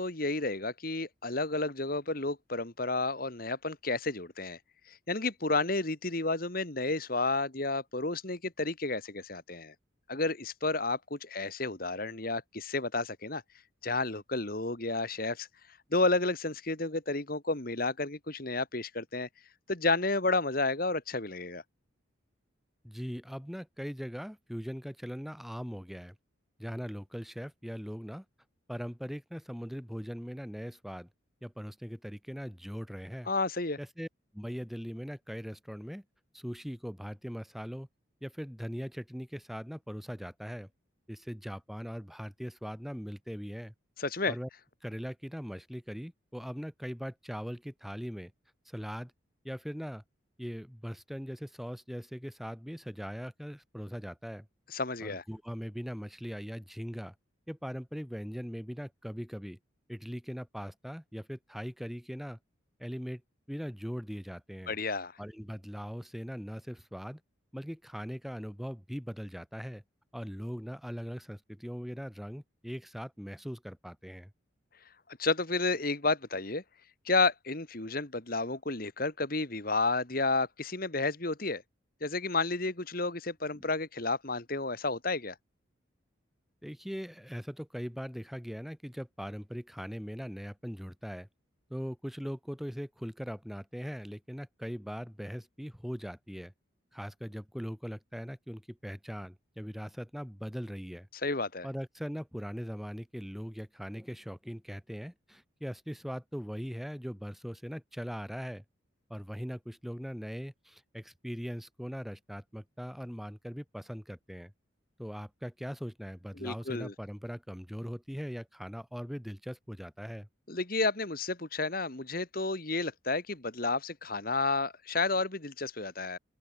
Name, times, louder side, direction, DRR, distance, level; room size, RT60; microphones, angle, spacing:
voice 1, 0.0-4.6 5.1-9.7 10.1-13.4 13.8-15.5 15.9-19.3 19.7-21.6 33.3-33.8 44.0-44.4 54.7-55.2 64.7-65.1 75.2-76.6 77.1-81.6 82.0-85.3 101.2-101.7 116.4-116.9 120.5-126.2, left 3 dB, 45° left, 2.0 m, -31 dB
voice 2, 22.8-26.2 26.6-28.3 28.7-31.1 31.4-33.3 33.8-34.1 34.3-36.0 36.3-37.9 38.2-40.7 41.1-43.7 44.3-44.5 44.8-48.3 48.7-49.1 49.4-50.0 50.4-54.5 55.0-57.1 57.5-59.6 59.9-62.4 62.8-63.2 63.5-64.8 65.2-67.2 67.5-69.8 70.1-74.3 83.5-83.7 86.6-91.3 91.7-96.5 96.9-101.1 101.6-108.6 109.1-114.5 115.0-120.3, equal, ahead, 1.8 m, -40 dB
open air
head